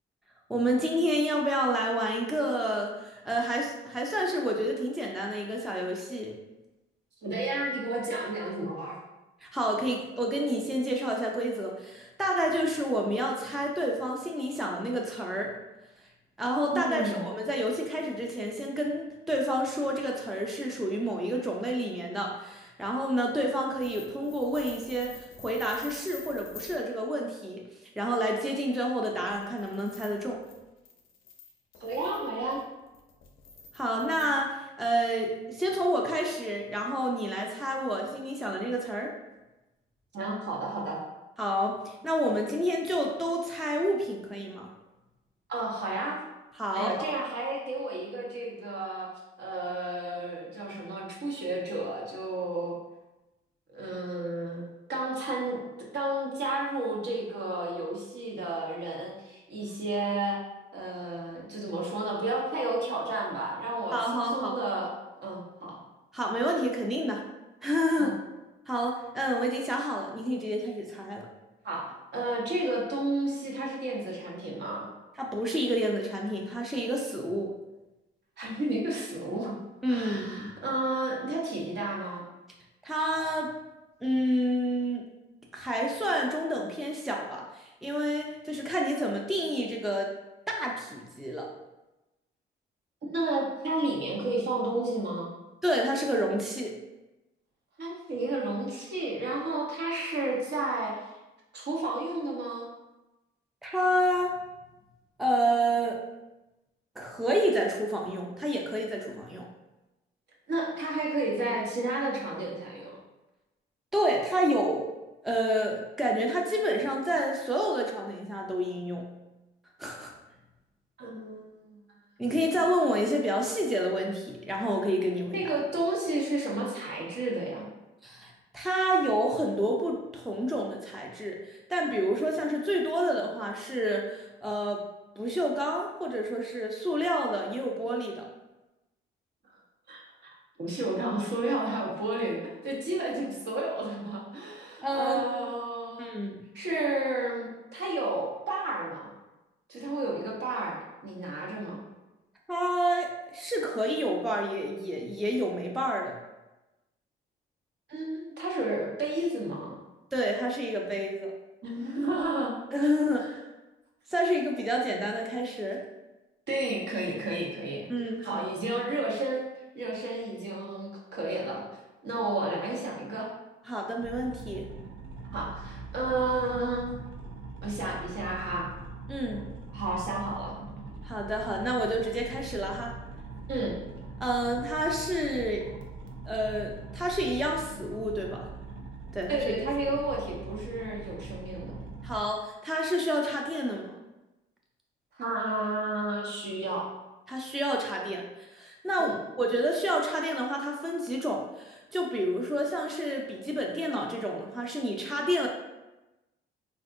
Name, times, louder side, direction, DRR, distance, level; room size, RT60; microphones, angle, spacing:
voice 1, 0.5-6.3 9.4-15.5 16.4-27.6 28.0-30.4 33.7-39.1 41.4-44.7 46.6-47.1 63.9-64.5 66.1-67.2 67.6-68.2 68.7-71.3 75.2-77.5 79.8-80.5 82.8-83.5 84.0-85.1 85.5-90.1 90.5-91.5 95.6-96.7 103.6-104.4 105.2-106.0 107.0-109.5 113.9-114.9 115.2-119.1 119.8-120.1 122.2-125.4 128.0-134.8 135.2-138.2 144.8-145.2 146.0-146.4 152.5-156.2 160.1-161.3 162.7-163.3 164.1-165.8 167.9-168.4 173.7-174.7 179.1-179.5 181.0-183.0 184.2-185.7 186.3-188.5 189.1-189.5 192.0-193.9 197.3-205.5, equal, ahead, -1 dB, 0.4 m, -29 dB
voice 2, 7.2-9.0 16.7-17.3 31.8-32.6 40.1-41.0 45.5-46.2 46.7-49.1 49.4-52.8 53.7-54.6 54.9-55.6 55.9-60.4 60.7-64.9 65.2-65.8 68.0-68.1 71.6-74.9 78.4-79.6 79.9-82.3 93.0-95.3 97.8-101.0 101.5-102.7 110.5-113.0 121.0-121.8 125.3-127.7 139.9-142.4 142.6-146.1 146.5-149.1 149.7-151.8 157.9-159.8 161.6-162.6 162.8-162.9 163.2-163.3 164.9-165.0 166.5-167.9 168.2-169.4 169.7-171.6 172.0-173.3 175.3-176.9 177.6-178.7 179.7-180.5 183.5-183.8 189.3-191.7 195.1-196.9 199.0-199.2, right 2 dB, 60° right, -3 dB, 0.9 m, -32 dB
sound 1, 23.8-26.8 29.3-34.2, left 5 dB, 85° left, 0.5 m, -48 dB
sound 2, 174.0-192.2, right 3 dB, 75° right, 0.6 m, -42 dB
3.4 x 2.5 x 2.5 m, 1.0 s
cardioid pair, 90°, 20 cm